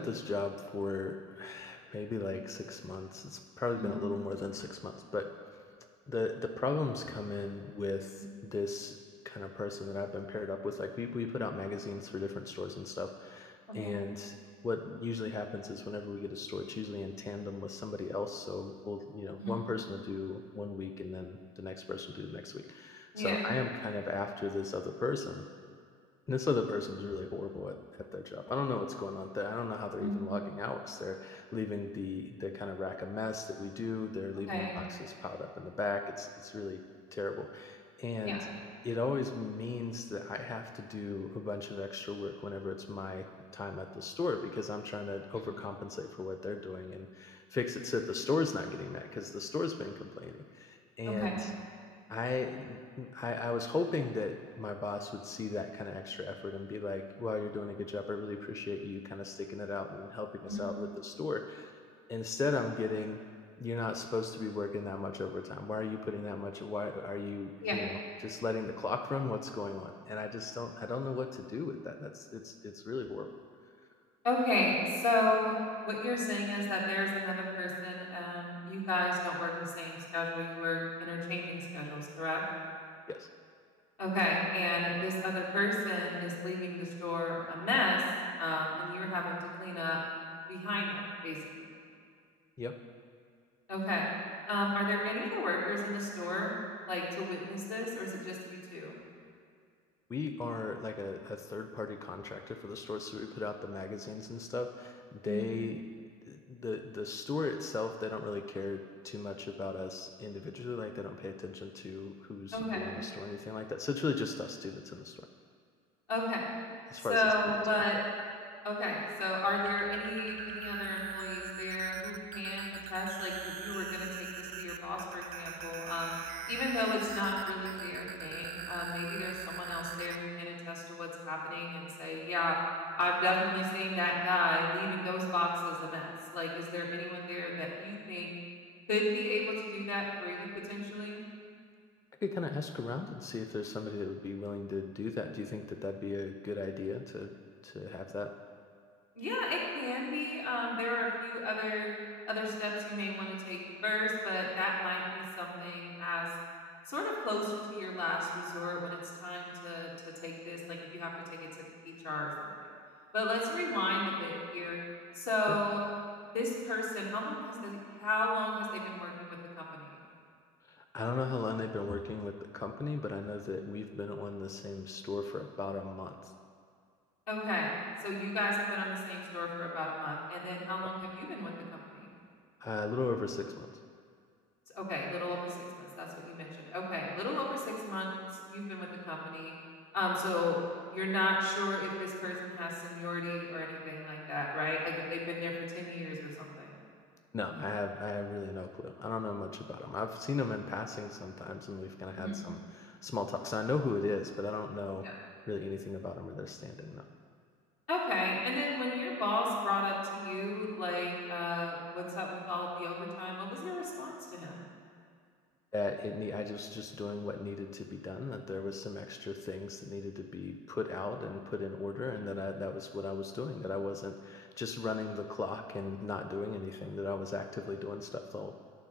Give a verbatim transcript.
this job for maybe like six months. It's probably been a little more than six months, but the the problems come in with this kind of person that I've been paired up with. Like we, we put out magazines for different stores and stuff, and what usually happens is whenever we get a store, it's usually in tandem with somebody else. So we'll, you know, one person will do one week and then the next person will do the next week. So Yeah. I am kind of after this other person. And this other person is really horrible at, at their job. I don't know what's going on there. I don't know how they're even logging hours. They're leaving the, the kind of rack of mess that we do. They're leaving the Okay. boxes piled up in the back. It's it's really terrible. And Yeah. it always means that I have to do a bunch of extra work whenever it's my time at the store because I'm trying to overcompensate for what they're doing and fix it so that the store's not getting mad because the store's been complaining. And Okay. I, I I was hoping that my boss would see that kind of extra effort and be like, "Wow, you're doing a good job. I really appreciate you kind of sticking it out and helping us out with the store." Instead, I'm getting, "You're not supposed to be working that much overtime. Why are you putting that much? Why are you, you Yeah. know, just letting the clock run? What's going on?" And I just don't I don't know what to do with that. That's it's it's really horrible. Okay, so what you're saying is that there's another person, and you guys don't work the same schedule, you work interchanging schedules, correct? Yes. Okay, and this other person is leaving the store a mess, um, and you're having to clean up behind them, basically. Yep. Okay. Um, are there any other workers in the store, like, to witness this, or is it just you two? We are like a, a third party contractor for the store, so we put out the magazines and stuff. Mhm. They, the the store itself, they don't really care too much about us individually. Like they don't pay attention to who's in the Okay. store or anything like that. So it's really just us two that's in the store, Okay. as far as So, inspections go. but okay. So, are there any any other employees there who can attest, like, if you were going to take this to your boss, for example, um, even though it's not really their thing, um, maybe there's someone else there who can attest to what's happening and say, yeah, I've definitely seen that guy leaving those boxes a mess. Like, is there anyone there that you think could be able to do that for you potentially? I could kind of ask around and see if there's somebody that would be willing to do that. Do you think that that'd be a good idea to to have that? Yeah, it can be. Um, there are a few other other steps you may want to take first, but that might be something as sort of closer to your last resort when it's time to to take this, like if you have to take it to H R or something. But let's rewind a bit here. Sure. So this person, how long has they how long has they been working with the company? I don't know how long they've been working with the company, but I know that we've been on the same store for about a month. Okay, so you guys have been on the same store for about a month, and then how long have you been with the company? Uh, a little over six months. S Okay, a little over six months, that's what you mentioned. Okay, a little over six months you've been with the company. Um, so you're not sure if this person has seniority or anything like that, right? Like, if they've been there for ten years or something. No, I have I have really no clue. I don't know much about him. I've seen him in passing sometimes, and we've kind of had some Mhm. small talk. So I know who it is, but I don't know Yeah. really anything about him or their standing. No. Okay, and then when your boss brought up to you, like, uh, "What's up with all of the overtime?" What was your response to him? That it need, I was just doing what needed to be done. That there was some extra things that needed to be put out and put in order, and that I, that was what I was doing. That I wasn't just running the clock and not doing anything. That I was actively doing stuff the whole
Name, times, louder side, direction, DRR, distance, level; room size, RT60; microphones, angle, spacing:
voice 1, 0.0-5.3 6.1-9.0 9.2-25.4 26.3-36.8 37.1-38.4 38.8-43.3 43.5-51.5 52.1-61.8 62.1-63.2 63.6-73.3 83.1-83.3 92.6-92.7 100.1-105.8 106.3-115.3 116.9-117.2 142.2-147.3 147.6-148.3 165.5-165.6 170.7-176.3 182.6-183.7 197.3-205.1 205.5-207.1 215.7-228.6, left 4 dB, 15° left, 6 dB, 0.4 m, -37 dB
voice 2, 13.7-14.0 19.4-19.6 23.1-23.4 30.0-30.3 34.5-34.8 38.2-38.4 51.0-51.3 60.5-60.7 67.6-67.8 74.2-75.6 75.8-82.4 84.0-88.0 88.4-90.0 90.4-91.4 93.7-94.1 94.5-96.6 96.9-99.0 105.2-105.5 112.5-112.9 116.1-116.4 117.1-118.0 118.6-123.3 123.6-126.1 126.5-132.6 133.0-138.3 138.9-141.3 149.1-151.9 152.3-156.3 156.9-159.9 160.2-161.5 161.8-162.5 163.1-164.8 165.1-165.8 166.3-170.0 177.3-177.8 178.0-182.1 184.7-188.1 188.5-189.5 189.9-190.6 190.9-196.8 202.1-202.4 205.0-205.1 207.9-214.6 222.2-222.3, left 2 dB, 75° left, -4 dB, 1.6 m, -34 dB
sound 1, 119.5-130.2, right 10 dB, 50° right, 0.4 m, -43 dB
10.5 x 3.5 x 5.4 m, 2.2 s
figure-of-eight pair, 65°, 19 cm